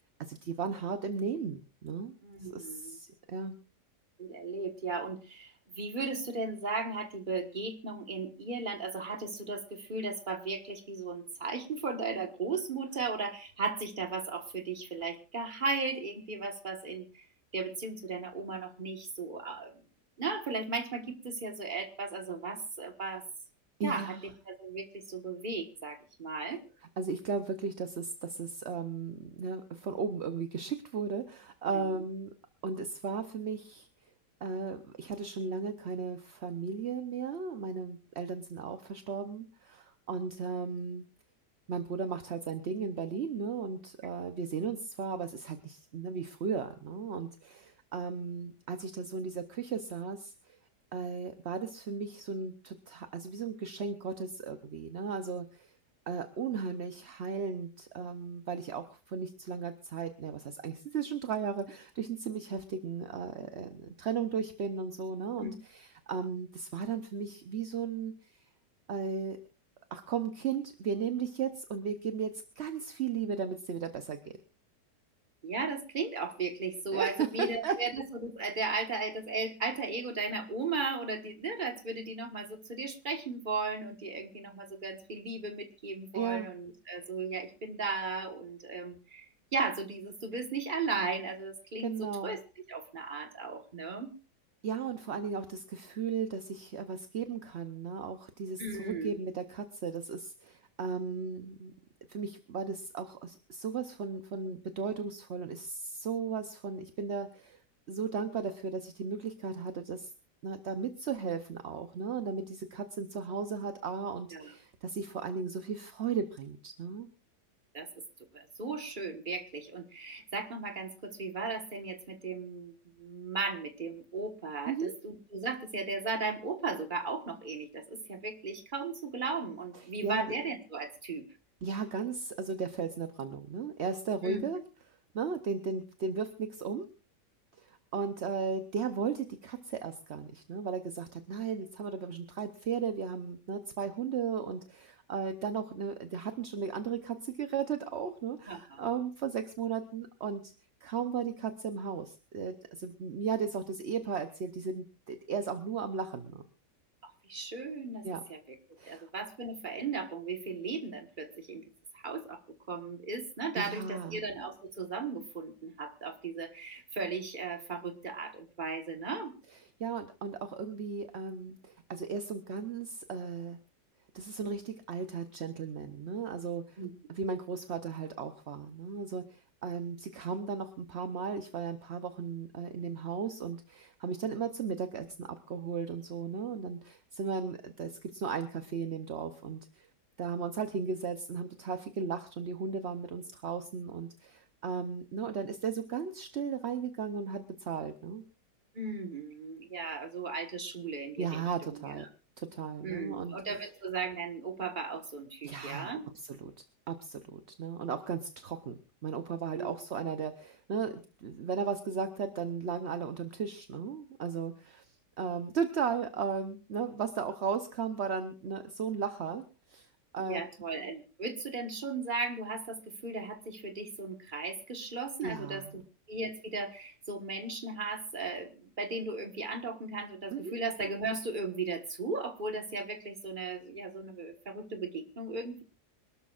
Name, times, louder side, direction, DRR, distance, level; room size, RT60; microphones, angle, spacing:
voice 1, 0.2-2.2 2.4-3.6 23.8-24.2 27.0-32.3 32.6-33.9 34.4-41.1 41.7-50.6 50.9-55.7 56.1-68.4 68.9-69.4 69.9-74.4 76.9-77.8 86.1-86.5 91.8-92.4 94.6-101.7 102.1-107.6 107.9-110.1 110.4-117.1 124.7-124.9 129.8-130.3 131.6-134.6 135.1-136.9 137.6-150.5 150.8-156.4 158.0-158.2 158.8-159.1 163.6-164.2 169.8-173.6 174.1-176.8 177.1-189.9 190.2-198.2 201.2-202.1 202.4-203.3 205.4-205.9 206.2-214.9 215.2-219.9 220.1-220.4 225.2-225.8 230.3-230.5, right 6 dB, 50° right, 8 dB, 0.9 m, -36 dB
voice 2, 2.2-3.0 4.2-17.2 17.5-19.8 20.2-23.2 23.8-24.2 24.5-26.6 31.7-32.0 65.4-65.5 75.4-92.4 92.7-94.1 98.6-99.2 114.3-114.5 117.7-117.9 118.3-131.3 134.2-134.6 148.5-148.8 157.0-158.0 158.3-158.6 158.9-161.6 161.9-162.4 162.7-169.3 176.8-176.9 198.7-201.4 201.7-202.0 202.8-206.0 209.5-209.7 220.2-222.8 223.0-225.8 226.1-235.6, right 4 dB, 30° right, 6 dB, 1.5 m, -36 dB
26.0 x 12.5 x 2.5 m, 0.33 s
omnidirectional pair, 1.8 m